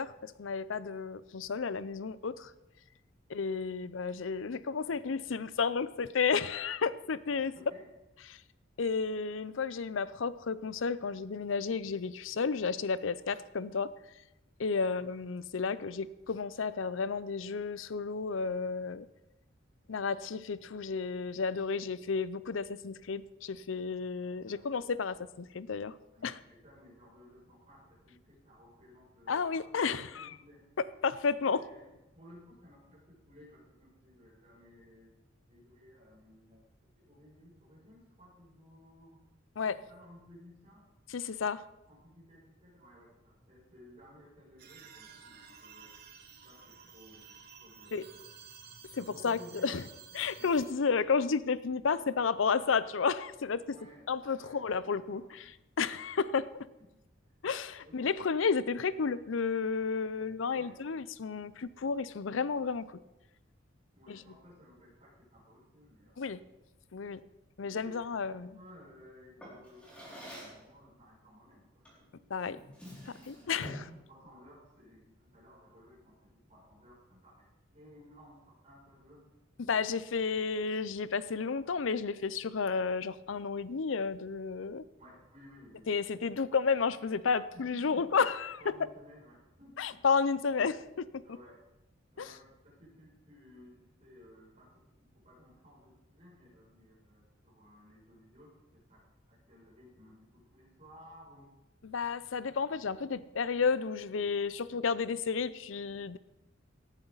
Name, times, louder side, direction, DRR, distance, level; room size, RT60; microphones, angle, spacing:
voice 1, 0.0-2.5 3.3-7.5 8.3-8.4 8.8-13.9 14.6-19.1 19.9-26.0 26.2-26.3 29.3-30.3 31.0-31.6 39.6-39.8 41.1-41.6 47.9-48.0 48.9-49.8 50.1-53.6 54.1-55.4 55.8-56.5 57.4-62.9 64.1-64.2 66.2-66.4 66.9-67.2 67.6-68.5 72.3-72.6 73.1-73.8 79.6-84.9 85.9-88.6 89.8-91.2 92.2-92.3 101.8-106.2, left 5 dB, 75° left, 17 dB, 0.6 m, -32 dB
voice 2, 7.5-7.9 14.8-15.0 15.8-15.9 21.8-21.9 24.5-24.8 26.1-30.6 31.4-35.1 35.5-36.6 37.0-39.2 39.9-40.9 41.9-45.9 46.4-48.4 49.0-49.8 50.3-51.2 53.7-55.5 56.8-56.9 57.2-57.3 57.8-58.1 60.5-60.8 63.9-66.3 67.6-72.3 73.3-79.2 85.0-86.2 87.5-88.2 88.6-90.0 91.2-91.6 92.1-94.7 95.0-99.0 99.3-101.5, left 1 dB, 35° right, -5 dB, 6.5 m, -57 dB
sound 1, 44.6-50.7, right 7 dB, 55° right, 1.6 m, -53 dB
Drawer open or close, 69.4-70.7 71.8-72.1 72.5-74.0, equal, 5° left, 5.4 m, -47 dB
18.0 x 11.5 x 4.0 m, 0.97 s
head